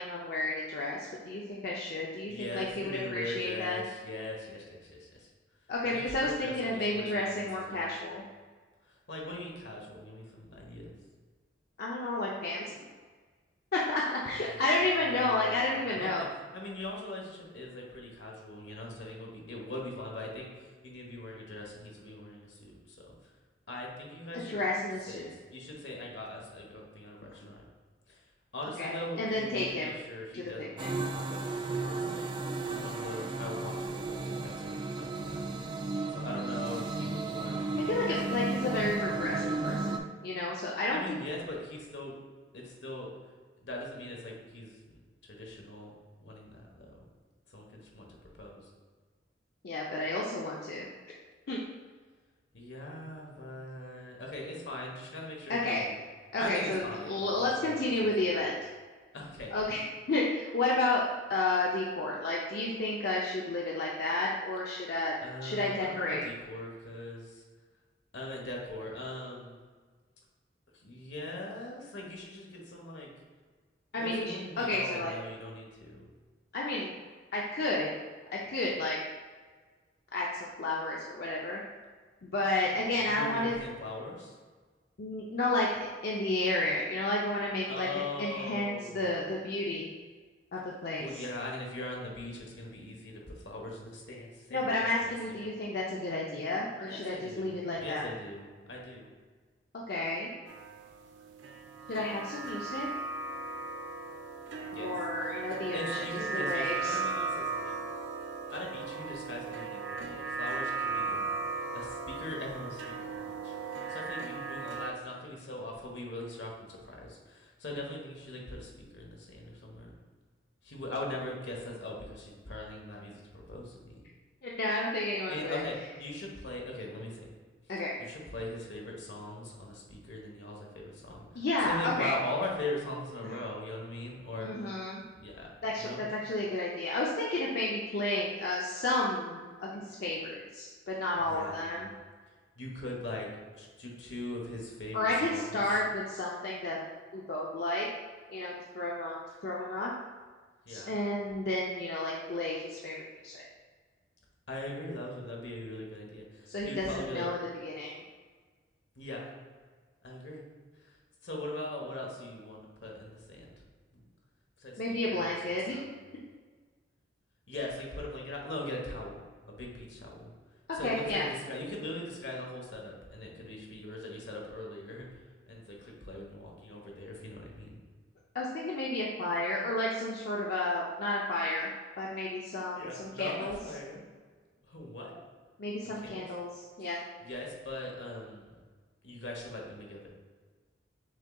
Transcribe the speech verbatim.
I'm wearing a dress, but do you think I should? Do you think, like, he Yes, would you can wear a appreciate that? dress. Yes, yes, yes, yes, yes. Okay, because I was Usually that's thinking of also maybe very dressing more nice. casual. Like, what do you mean casual? Give me some ideas. I don't know, like fancy. I don't even know. Like, I don't even I don't think. know. I mean, your relationship is like pretty casual, you know. So I think it would be it would be fun, but I think you need to be wearing a dress and he to be wearing a suit. So I think you A guys should dress and a say suit. you should say I got us like a thing at a restaurant. Honestly, Okay, though, and then you take need to make him sure he to the doesn't picnic. take your I want expectations. So I don't know if he would want. I feel like it, like he's a very progressive person, you know. So I I don't mean, think. yes, but he's still. It's still. That doesn't mean it's like he's traditional wanting that though. Someone can just want to propose. Yeah, but I also want to. Yeah, but okay, it's fine. Just gotta make sure Okay, he. I okay. think it's So fine. l- let's Honestly. continue with the event. Okay. Okay. What about uh decor? Like, do you think I should leave it like that, or should I should I Um, I don't know about decorate? decor because I meant decor. Um, yes, like you should just get some like. I Well, if mean, you're sh- moving okay. So, alone, like, no, you don't need to. I mean, I could, I could like add some flowers or whatever. But again, I don't You're want gonna plant flowers. to, not like in the area. You know, like I want to make like en- enhance the the Oh. beauty of the Well, place. yeah. I mean, if you're on the beach, it's gonna be easy to put flowers in the stand, No, but I'm sand asking you, do you think that's a good idea, or should Yes, I I just leave do. it like Yes, that? I do. I do. Okay. Should I have some music, Yes. or you know, the And ocean, just even the yes, yes. waves? Let me say something. On a beach, you can disguise everything anyway. Like flowers can be the a speaker. Everyone's speaker on the beach. So I feel like you can bring all that. It's not gonna be so off. He'll be really shocked and surprised. So I definitely think you should like put a speaker in the sand or somewhere. He would. I would never guess that's oh because she's playing that music to propose to me. No, I'm thinking about It, that. okay, you should play. Okay, let me see. Okay. You should play his favorite songs on the speaker, then y'all's like favorite song. So Yeah. like, wow, Okay. all our favorite songs in a row. You know what I mean? Or Mhm. yeah, you Actually, know. that's actually a good idea. I was thinking of maybe playing uh, some of his favorites, but not all of Yeah, them. you could like do two of his Or favorite I could songs. start with something that we both like, you know, to throw him on, to throw him on, S- Yeah, and then you know, like play his favorite music, I agree. That would that'd be a really good idea. so he You'd probably doesn't be know like, in the beginning. yeah, I agree. So what about what else do you want to put in the sand besides Maybe a speakers and blanket. stuff? Yes, like put a blanket out. No, get a towel, a big beach towel. So it Okay, looks like yeah. this guy. You could literally disguise the whole setup, and it could just be yours that you set up earlier, and it's like click play when you're walking over there, if you know what I mean. I was thinking maybe a fire or like some sort of a not a fire, but maybe some Yeah, some not a candles. fire. What? Maybe Some some candles? candles. Yeah. Yes, but um, you guys should light them together.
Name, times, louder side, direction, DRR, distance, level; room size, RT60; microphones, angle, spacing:
voice 1, 0.0-3.8 5.7-8.2 11.8-12.8 13.7-16.2 24.5-25.3 28.8-29.9 30.6-30.9 37.9-39.9 40.2-41.2 49.6-50.9 51.5-51.6 55.5-55.8 56.3-58.7 59.5-61.0 61.3-65.1 65.4-66.2 73.9-75.1 76.5-76.9 77.3-77.9 78.3-79.0 80.1-81.6 82.2-83.6 85.0-87.9 88.2-89.9 90.5-91.0 94.5-98.1 99.9-100.3 101.9-102.9 104.7-105.8 106.3-107.0 124.4-125.6 127.7-127.9 131.4-132.1 133.2-133.4 134.4-135.0 135.6-141.9 144.9-146.8 147.1-147.9 148.3-149.1 149.4-149.9 150.7-153.0 153.2-153.4 156.5-157.4 157.6-158.0 164.8-165.8 166.1-166.2 170.8-171.3 178.3-181.7 182.0-183.6 185.6-186.5 186.8-187.0, left 2 dB, 55° left, -3 dB, 0.5 m, -32 dB
voice 2, 2.3-5.3 5.8-8.0 8.8-10.9 14.3-14.6 14.9-16.3 16.5-23.1 23.7-24.7 25.1-27.6 28.1-28.2 28.5-32.3 32.7-35.4 36.1-38.7 40.9-42.1 42.5-43.1 43.6-45.9 46.2-47.0 47.5-48.7 52.5-56.0 56.3-58.3 59.1-59.5 65.2-67.4 68.1-69.6 70.7-73.1 74.0-76.1 82.7-84.4 87.7-89.1 91.0-94.8 95.0-95.1 95.4-95.5 96.8-99.1 104.6-105.3 105.7-107.8 108.5-111.3 111.7-119.9 120.6-124.1 125.3-127.3 128.0-134.8 135.1-135.5 135.8-136.1 141.2-141.8 142.6-143.3 143.5-145.8 150.6-151.0 154.5-157.3 159.0-159.3 160.0-160.5 160.8-161.0 161.2-163.5 163.9-164.0 164.6-166.0 167.5-170.3 170.7-175.2 175.5-177.8 182.7-184.0 184.6-185.1 185.8-186.3 186.8-186.9 187.2-188.5 189.0-190.1, left 1 dB, 75° left, -1 dB, 1.1 m, -41 dB
sound 1, 30.8-40.0, right 3 dB, 25° right, 0.3 m, -34 dB
sound 2, 100.5-114.9, right 4 dB, 85° right, 0.5 m, -37 dB
6.3 x 3.7 x 2.3 m, 1.4 s
head